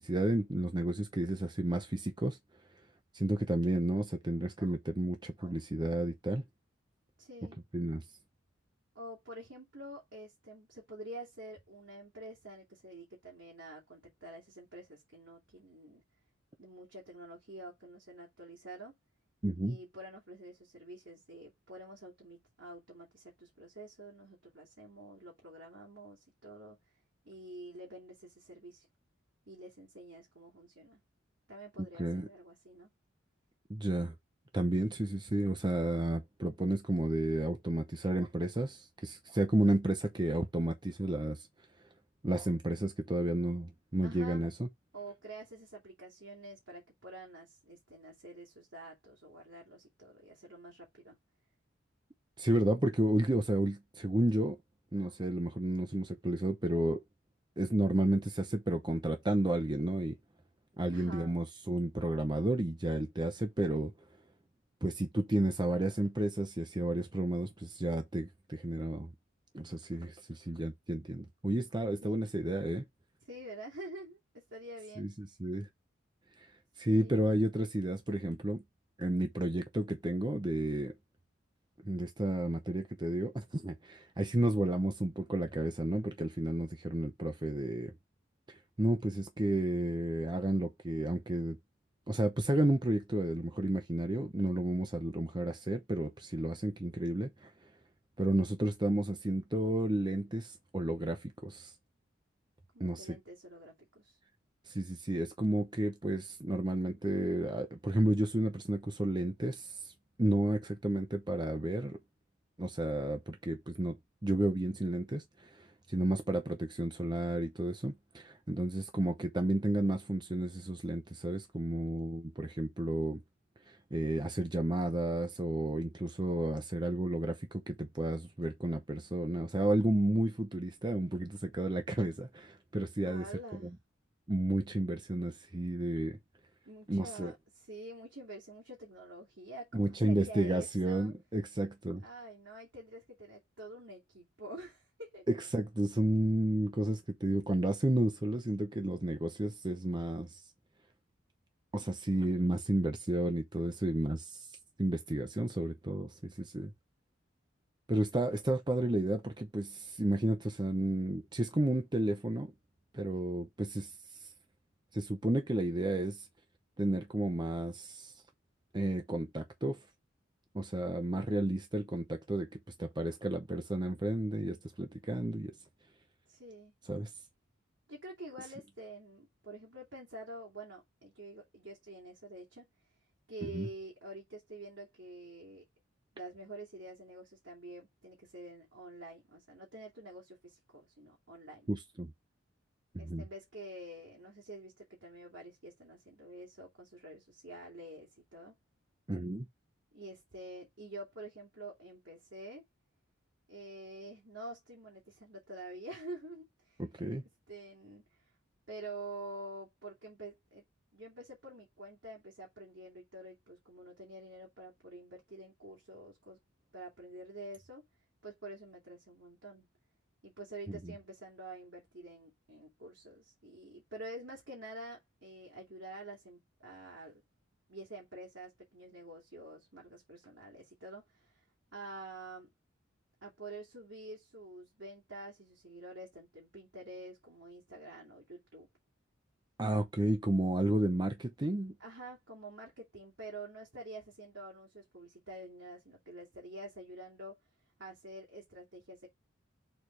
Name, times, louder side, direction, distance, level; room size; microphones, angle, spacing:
voice 1, 0.0-2.4 3.1-6.4 7.7-8.0 19.4-19.8 31.8-32.3 33.7-34.1 34.5-41.5 42.2-44.7 52.4-54.6 54.9-57.0 57.6-60.1 60.8-63.9 64.8-69.1 69.5-72.8 75.0-75.7 76.4-76.5 76.8-78.6 79.0-80.9 81.8-87.9 88.5-91.6 92.1-97.5 98.2-101.7 102.8-103.1 104.7-109.9 110.2-112.0 112.6-114.0 114.2-123.2 123.7-133.3 133.6-133.7 134.3-136.2 136.9-137.3 139.7-142.0 145.3-150.4 151.7-154.5 154.8-156.7 157.9-162.5 162.9-163.9 164.9-166.3 166.8-168.1 168.7-169.8 170.5-172.5 172.8-175.5 176.9-177.1 183.4-183.7 191.7-192.1 192.9-193.2 199.1-199.5 206.8-207.2 220.7-220.9 239.6-241.7, right 1 dB, 25° right, 0.7 m, -32 dB
voice 2, 7.2-7.6 8.9-16.0 16.6-18.9 19.6-26.8 27.2-28.9 29.5-31.0 31.5-32.9 44.0-44.4 44.9-51.2 60.9-61.4 72.0-72.2 73.2-75.1 76.8-77.1 102.7-104.2 133.0-133.7 136.7-141.1 142.0-145.2 176.3-176.7 177.9-182.7 183.3-185.6 186.1-191.7 193.0-198.5 199.9-202.6 203.5-206.8 207.5-208.3 208.7-210.6 210.9-216.4 216.7-217.8 218.2-219.7 220.2-227.2 227.7-231.4 231.7-232.5 233.2-238.7 241.8-247.4 247.8-249.1, right 1 dB, 70° right, 2.7 m, -48 dB
6.6 x 4.4 x 3.3 m
head